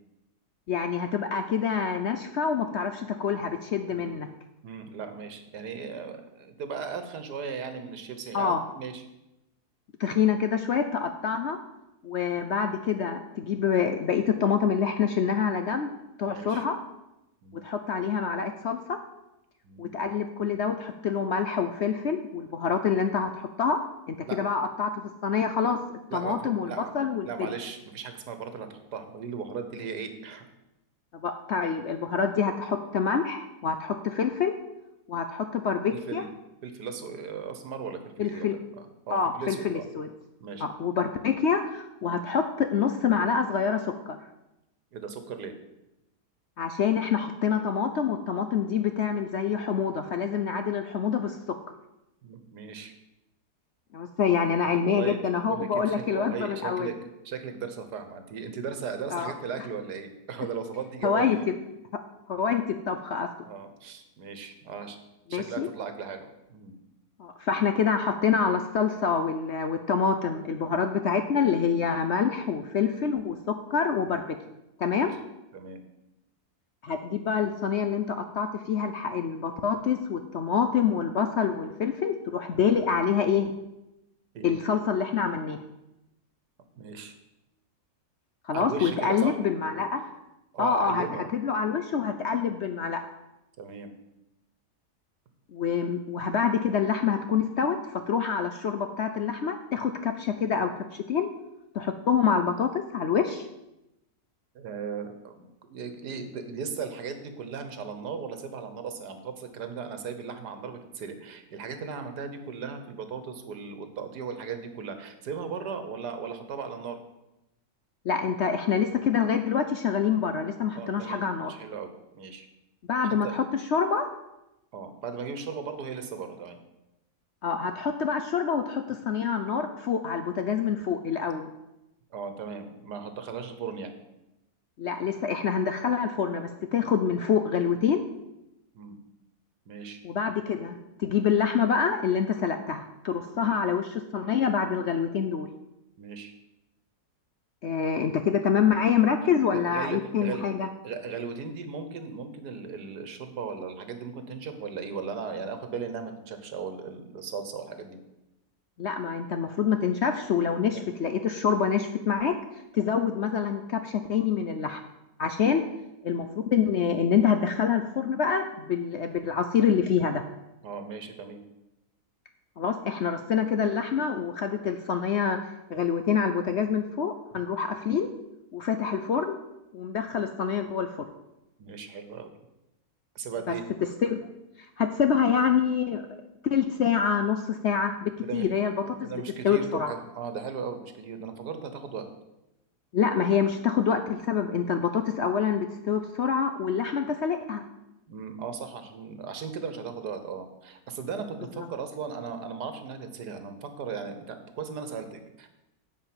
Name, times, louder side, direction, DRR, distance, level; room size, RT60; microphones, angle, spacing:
voice 1, 0.7-4.3 8.3-8.6 10.0-11.6 12.0-15.9 16.2-16.8 17.6-19.0 19.8-23.8 24.1-25.8 26.1-27.5 31.1-34.5 35.1-36.2 38.2-38.6 39.1-40.1 40.6-44.2 46.6-51.4 53.9-56.9 59.1-59.3 61.0-61.4 62.3-63.5 65.3-65.7 67.2-74.4 74.8-75.1 76.8-83.5 84.4-85.6 88.4-90.0 90.6-93.0 95.5-101.3 101.7-103.5 118.0-121.5 122.9-123.5 123.7-124.1 127.4-131.5 134.8-138.0 140.0-145.5 147.6-150.7 158.8-162.4 162.7-164.8 165.2-165.6 166.0-170.2 172.6-175.4 175.7-178.1 178.5-179.4 179.7-181.0 183.5-183.6 184.0-184.2 184.8-186.0 186.4-188.7 189.0-189.9 192.9-197.6, left 7 dB, 65° left, 7 dB, 0.7 m, -26 dB
voice 2, 4.6-9.0 16.3-16.7 17.4-17.6 19.6-19.9 24.3-24.4 26.1-26.9 27.3-30.5 35.9-36.3 36.6-39.9 40.4-40.6 42.0-42.2 44.9-45.5 52.2-52.9 54.8-55.2 55.5-57.0 57.3-61.5 63.5-65.0 65.3-66.7 74.9-75.2 75.5-75.8 84.3-84.6 86.8-87.1 88.5-89.4 90.5-91.3 93.6-93.9 104.6-117.0 120.7-122.5 123.2-123.3 124.7-126.6 132.1-133.9 138.7-139.0 139.7-140.0 143.3-143.6 146.0-146.3 149.5-150.5 150.8-158.0 160.7-160.9 170.6-171.4 181.6-182.3 183.2-183.6 188.2-188.5 188.8-192.1 198.1-205.5, right 6 dB, 85° right, 8 dB, 1.6 m, -37 dB
10.0 x 4.9 x 7.6 m, 0.92 s
omnidirectional pair, 1.7 m